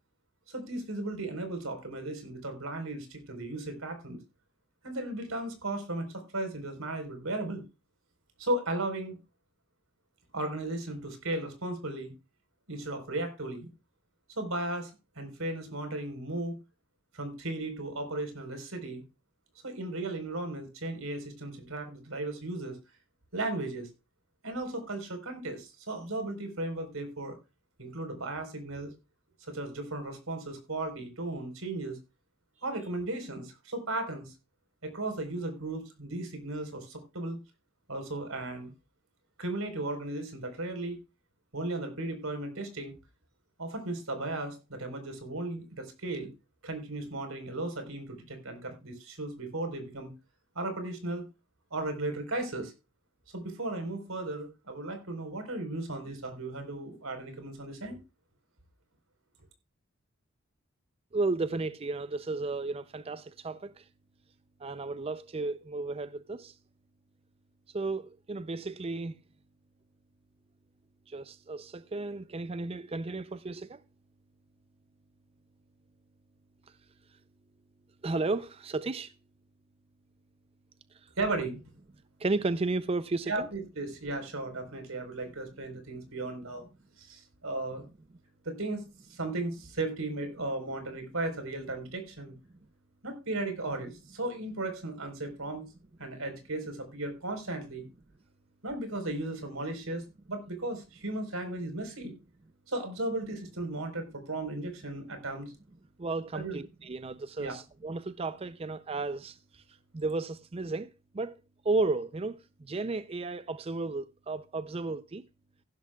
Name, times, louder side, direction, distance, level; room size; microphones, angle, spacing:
voice 1, 0.5-4.2 4.8-7.6 8.4-9.2 10.3-12.1 12.7-13.7 14.4-16.5 17.1-19.0 19.6-22.8 23.3-23.9 24.4-27.4 27.8-28.9 29.5-32.0 32.6-34.3 34.8-37.4 37.9-38.7 39.4-41.0 41.5-42.9 43.6-46.3 46.6-50.1 50.5-51.2 51.7-52.7 53.3-58.0 81.2-81.6 83.3-86.6 87.0-87.9 88.4-88.8 89.1-92.3 93.0-95.7 96.0-97.9 98.6-100.0 100.3-102.1 102.7-105.5 106.3-106.6 107.4-107.6, right 2 dB, 90° right, 4.2 m, -36 dB
voice 2, 61.1-63.8 64.6-66.5 67.7-69.1 71.1-73.8 78.0-79.1 82.2-83.5 106.0-109.6 109.9-111.4 111.6-115.2, right 3 dB, 30° right, 0.4 m, -33 dB
15.5 x 12.0 x 2.3 m
head